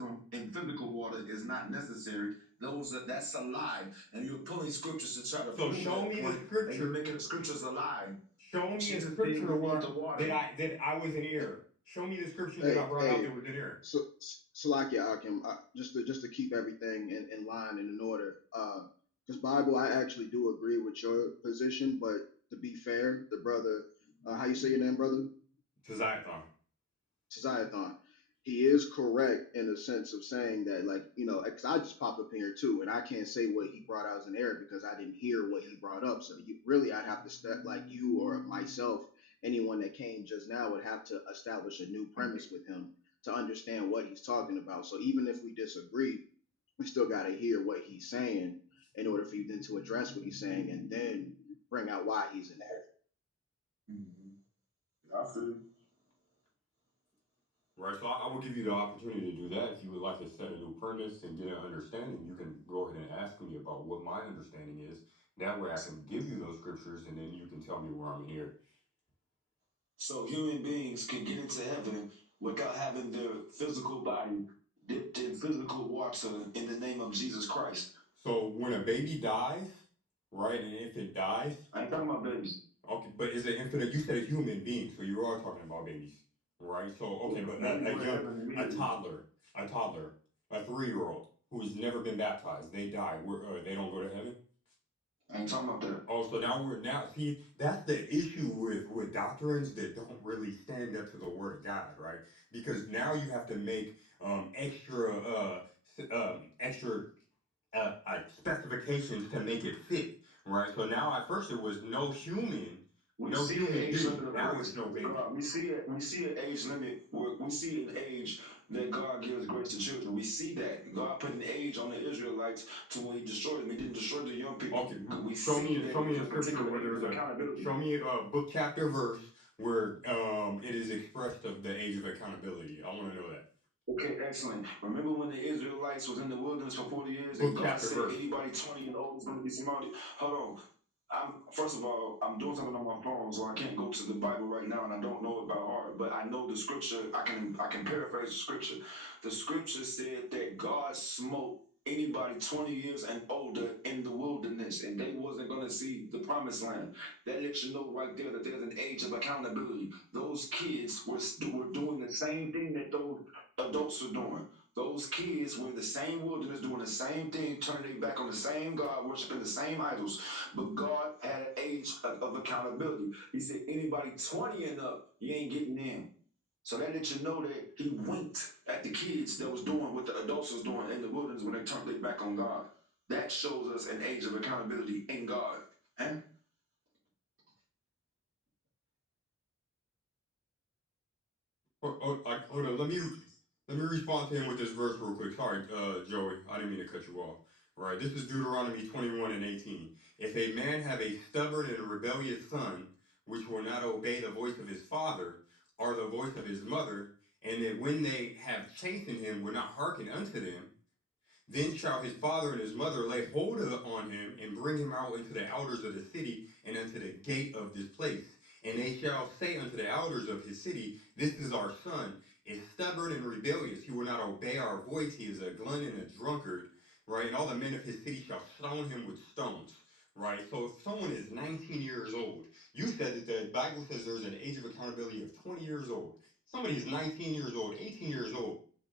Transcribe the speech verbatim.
from in physical water is not necessary. Those that that's a lie, and you're pulling scriptures to try to So prove show that me the point, and you're scripture. making the scriptures a lie. Show me a Jesus did scripture give you the where that water. I that I was in error. Show me the scripture that I Hey, brought out that hey, was in error. so Salakia Akim, uh, just to just to keep everything in, in line and in order. Uh, because Bible, I actually do agree with your position, but to be fair, the brother, uh, how you say your name, brother? Tziathon. Tziathon. He is correct in the sense of saying that, like, you know, because I just popped up here too, and I can't say what he brought out as an error because I didn't hear what he brought up. So you really, I'd have to step like you or myself, anyone that came just now would have to establish a new premise with him to understand what he's talking about. So even if we disagree, we still got to hear what he's saying in order for you then to address what he's saying and then bring out why he's in there. Mm-hmm. I feel. Right, so I, I will give you the opportunity to do that. If you would like to set a new premise and get an understanding, you can go ahead and ask me about what my understanding is. That way I can give you those scriptures and then you can tell me where I'm in here. So human beings can get into heaven without having their physical body dipped in physical water in the name of Jesus Christ. So when a baby dies, right, and if it dies... I ain't talking about babies. Okay, but is it infinite? You said a human being, so you are talking about babies. Right, so okay, but a, a, young, a toddler, a toddler, a three-year-old who has never been baptized, they die. We're, uh, they don't go to heaven. I ain't talking about that. Oh, so now we're now see that's the issue with with doctrines that don't really stand up to the Word of God, right? Because now you have to make um extra uh um extra uh, uh specifications to make it fit, right? So now at first it was no human. We no see an age limit. Now it's no baby. God, we see it. We see an age limit. Where we see an age that God gives grace to children. We see that God put an age on the Israelites to when He destroyed them. He didn't destroy the young people. Okay, we show see me. Show me a scripture where there's accountability. Show me a uh, book, chapter, verse where um it is expressed of the age of accountability. I want to know that. Okay, excellent. Remember when the Israelites was in the wilderness for forty years, book, and God chapter, said verse. Anybody twenty and old is going to be smart. Hold on. I'm, first of all, I'm doing something on my phone, so I can't go to the Bible right now, and I don't know it by heart. But I know the scripture. I can I can paraphrase the scripture. The scripture said that God smote anybody twenty years and older in the wilderness, and they wasn't going to see the promised land. That lets you know right there that there's an age of accountability. Those kids were were doing the same thing that those adults are doing. Those kids were in the same wilderness doing the same thing, turning their back on the same God, worshiping the same idols. But God had an age of, of accountability. He said, anybody twenty and up, you ain't getting in. So that lets you know that He winked at the kids that was doing what the adults was doing in the wilderness when they turned their back on God. That shows us an age of accountability in God. And oh, oh, I, hold on, let me... Let me respond to him with this verse real quick. Sorry, uh, Joey, I didn't mean to cut you off. Right, this is Deuteronomy twenty-one and eighteen. If a man have a stubborn and rebellious son, which will not obey the voice of his father or the voice of his mother, and that when they have chastened him will not hearken unto them, then shall his father and his mother lay hold of, on him and bring him out into the elders of the city and unto the gate of this place. And they shall say unto the elders of his city, this is our son, is stubborn and rebellious. He will not obey our voice. He is a glutton and a drunkard, right? And all the men of his city shall stone him with stones, right? So if someone is nineteen years old, you said that the Bible says there's an age of accountability of twenty years old. Somebody is nineteen years old, eighteen years old.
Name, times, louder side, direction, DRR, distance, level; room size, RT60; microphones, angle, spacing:
voice 1, 0.0-2.3 2.6-6.4 6.7-8.1 8.8-10.3 53.9-54.3 55.0-55.6 65.8-65.9 70.0-74.4 74.8-77.8 81.7-82.5 87.2-88.8 95.3-96.0 113.2-127.6 134.0-140.7 141.1-151.5 151.8-164.4 164.7-176.0 176.6-182.7 183.1-185.6 186.0-186.2, equal, 65° right, -6 dB, 1.5 m, -37 dB
voice 2, 5.6-7.0 8.4-9.8 10.1-11.6 11.9-13.8 25.8-26.4 57.8-65.0 65.4-68.5 78.2-79.8 80.3-81.6 82.9-86.2 86.6-88.2 88.6-89.2 89.5-90.1 90.5-91.2 91.5-94.3 96.1-105.6 105.9-107.1 107.7-112.8 113.3-115.1 124.7-127.2 127.6-133.4 137.4-138.1 191.8-193.2 193.7-197.3 197.8-202.9 203.3-205.3 205.8-207.1 207.4-210.7 211.5-236.1 236.5-238.5, equal, 35° left, -3 dB, 0.9 m, -37 dB
voice 3, 12.6-13.3 13.8-18.9 19.3-22.2 22.5-23.8 24.2-25.3 27.3-27.9 28.5-39.0 39.4-42.9 43.2-46.2 46.8-48.6 48.9-51.3 51.7-52.7, left 6 dB, 60° left, 2 dB, 0.3 m, -34 dB
3.3 x 2.3 x 3.8 m, 0.41 s
head